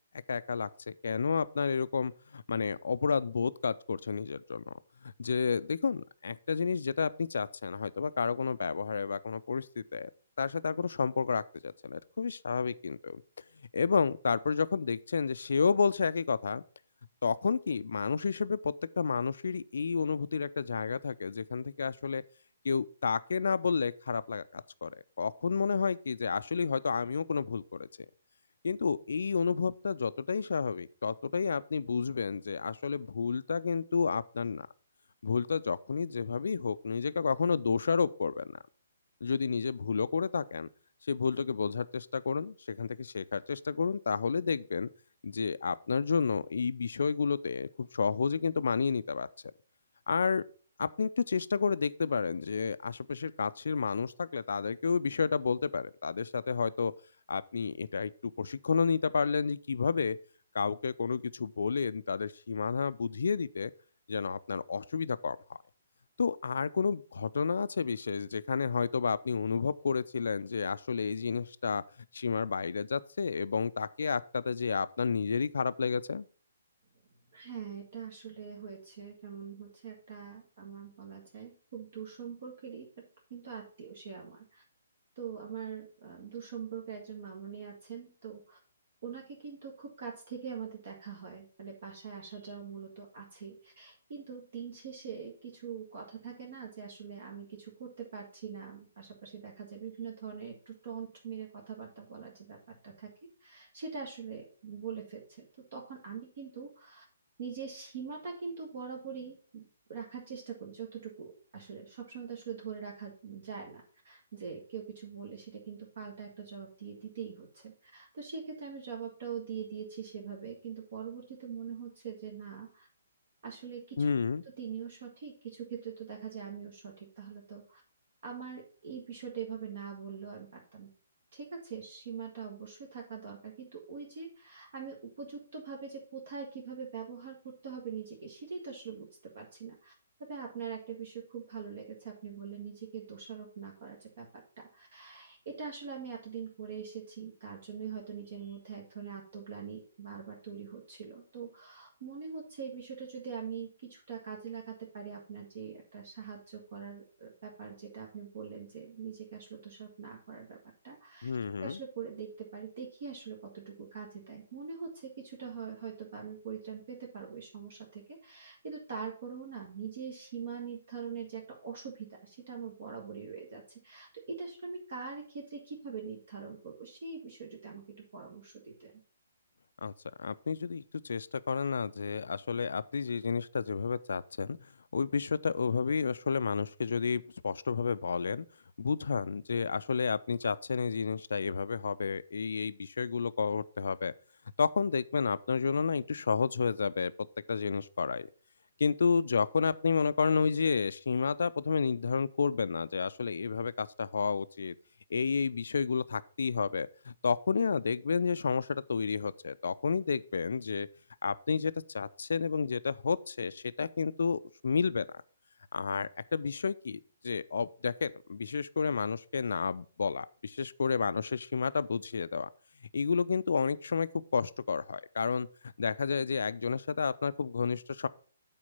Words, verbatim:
একা, একা লাগছে? কেন আপনার এরকম মানে অপরাধবোধ কাজ করছে নিজের জন্য? যে দেখুন, একটা জিনিস যেটা আপনি চাচ্ছেন হয়তোবা কারো কোনো ব্যবহারে বা কোনো পরিস্থিতিতে তার সাথে আর কোনো সম্পর্ক রাখতে চাচ্ছেন না। এটা খুবই স্বাভাবিক কিন্তু। এবং তারপরে যখন দেখছেন যে সেও বলছে একই কথা, তখন কি মানুষ হিসেবে প্রত্যেকটা মানুষেরই এই অনুভূতির একটা জায়গা থাকে যেখান থেকে আসলে কেউ তাকে না বললে খারাপ লাগা কাজ করে। কখন মনে হয় কি যে আসলেই হয়তো আমিও কোনো ভুল করেছি। কিন্তু এই অনুভবটা যতটাই স্বাভাবিক, ততটাই আপনি বুঝবেন যে আসলে ভুলটা কিন্তু আপনার না। ভুলটা যখনই যেভাবেই হোক নিজেকে কখনো দোষারোপ করবেন না। যদি নিজে ভুলও করে থাকেন, সেই ভুলটাকে বোঝার চেষ্টা করুন, সেখান থেকে শেখার চেষ্টা করুন। তাহলে দেখবেন যে আপনার জন্য এই বিষয়গুলোতে খুব সহজে কিন্তু মানিয়ে নিতে পারছেন। আর আপনি একটু চেষ্টা করে দেখতে পারেন যে আশেপাশের কাছের মানুষ থাকলে তাদেরকেও বিষয়টা বলতে পারেন। তাদের সাথে হয়তো আপনি এটা একটু প্রশিক্ষণও নিতে পারলেন যে কিভাবে কাউকে কোনো কিছু বলে তাদের সীমানা বুঝিয়ে দিতে যেন আপনার অসুবিধা কম হয়। তো আর কোনো ঘটনা আছে বিশেষ যেখানে হয়তোবা আপনি অনুভব করেছিলেন যে আসলে এই জিনিসটা সীমার বাইরে যাচ্ছে এবং তাকে আটকাতে যেয়ে আপনার নিজেরই খারাপ লেগেছে? হ্যাঁ, এটা আসলে হয়েছে। যেমন হচ্ছে একটা আমার বলা যায় খুব দূরসম্পর্কেরই বাট কিন্তু আত্মীয় সে আমার। তো আমার আ দূরসম্পর্কের একজন মামুনি আছেন। তো উনাকে কিন্তু খুব কাছ থেকে আমাদের দেখা হয়। মানে বাসায় আসা যাওয়া মূলত আছেই। কিন্তু দিন শেষে কিছু কথা থাকে না যে আসলে আমি কিছু করতে পারছি না। পাশাপাশি দেখা যায় বিভিন্ন ধরনের একটু টন্ট মেরে কথাবার্তা বলার যে ব্যাপারটা থাকে, সেটা আসলে বলে ফেলছে। তো তখন আমি কিন্তু নিজের সীমাটা কিন্তু বরাবরই রাখার চেষ্টা করি যতটুকু আসলে। সবসময় তো আসলে ধরে রাখা যায় না। যে কেউ কিছু বললে সেটা কিন্তু পাল্টা একটা জবাব দিয়ে দিতেই হচ্ছে। তো সেক্ষেত্রে আমি জবাবটাও দিয়ে দিয়েছি সেভাবে। কিন্তু পরবর্তীতে মনে হচ্ছে যে না, আসলে কিছু হুম। ক্ষেত্রে তো তিনিও সঠিক, কিছু ক্ষেত্রে তো দেখা যায় আমিও সঠিক। তাহলে তো আমার এই বিষয়টা এভাবে না বললেও আমি পারতাম। ঠিক আছে, সীমাটা অবশ্যই থাকা দরকার। কিন্তু ওই যে আমি উপযুক্তভাবে যে কোথায় কিভাবে ব্যবহার করতে হবে নিজেকে সেটাই তো আসলে বুঝতে পারছি না। তবে আপনার একটা বিষয় খুব ভালো লেগেছে। আপনি বললেন নিজেকে দোষারোপ না করার যে ব্যাপারটা। এটা আসলে আমি এতদিন করে এসেছি। তার জন্যই হয়তো নিজের মধ্যে এক ধরনের আত্মগ্লানি বারবার তৈরি হচ্ছিল। তো মনে হচ্ছে এই বিষয়টা যদি আমি কিছুটা কাজে লাগাতে পারি, আপনার যে একটা সাহায্য করার আ ব্যাপার যেটা আপনি বললেন যে নিজেকে আসলে দোষারোপ না করার ব্যাপারটা, হুম, সেটা হুম। আসলে করে দেখতে পারি। দেখি আসলে কতটুকু কাজে দেয়। মনে হচ্ছে কিছুটা হয় হয়তোবা আমি পরিত্রাণ পেতে পারবো এই সমস্যা থেকে। কিন্তু তারপরেও না নিজের সীমা নির্ধারণের যে একটা অসুবিধা সেটা আমার বরাবরই রয়ে যাচ্ছে। তো এটা আসলে আমি কার ক্ষেত্রে কিভাবে নির্ধারণ করব? সেই বিষয়ে যদি আমাকে একটু পরামর্শ দিতেন। আচ্ছা, আপনি যদি একটু চেষ্টা করেন না যে আসলে আপনি যে জিনিসটা যেভাবে চাচ্ছেন, ওই বিষয়টা ওভাবেই আসলে মানুষকে যদি স্পষ্টভাবে বলেন, বুঝান যে আসলে আপনি চাচ্ছেন এই জিনিসটা এভাবে হবে, এই, এই বিষয়গুলো করতে হবে। তখন দেখবেন আপনার জন্য না একটু সহজ হয়ে যাবে প্রত্যেকটা জিনিস করাই। কিন্তু যখন আপনি মনে করেন ওই যে সীমাটা প্রথম এ নির্ধারণ করবেন না যে আসলে এভাবে কাজটা হওয়া উচিত, এই, এই বিষয়গুলো থাকতেই হবে। তখনই না দেখবেন যে সমস্যাটা তৈরি হচ্ছে। তখনই দেখবেন যে আপনি যেটা চাচ্ছেন এবং যেটা হচ্ছে সেটা কিন্তু মিলবে না। আর একটা বিষয় কি যে অব দেখেন বিশেষ করে মানুষকে না বলা, বিশেষ করে মানুষের সীমাটা বুঝিয়ে দেওয়া। এগুলো কিন্তু অনেক সময় খুব কষ্টকর হয়। কারণ দেখা যায় যে একজনের সাথে আপনার খুব ঘনিষ্ঠ স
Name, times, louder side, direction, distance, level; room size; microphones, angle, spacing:
voice 1, 0.3-0.7 1.0-4.7 5.0-10.1 10.4-13.2 13.7-16.6 17.2-22.2 22.6-27.9 28.6-34.7 35.2-38.5 39.2-40.7 41.1-44.9 45.2-49.3 50.1-50.4 50.8-56.9 57.3-60.2 60.5-63.7 64.1-65.6 66.2-71.8 72.1-76.2 124.0-124.4 161.2-161.8 179.8-179.9 180.2-184.6 184.9-188.5 188.8-194.1 194.6-197.1 197.5-198.3 198.8-204.7 205.1-210.9 211.2-215.0 215.7-222.5 222.9-225.5 225.8-228.1, left 5 dB, 60° left, 0.4 m, -30 dB
voice 2, 77.3-82.9 83.3-84.6 85.2-88.6 89.0-103.1 103.4-105.5 105.7-107.0 107.4-122.9 123.4-124.0 124.6-127.8 128.2-130.9 131.3-139.9 140.2-160.6 160.8-161.3 161.6-177.8 178.1-178.9, right 6 dB, 50° right, 1.6 m, -43 dB
8.7 x 4.4 x 5.5 m
figure-of-eight pair, 130°, 0 cm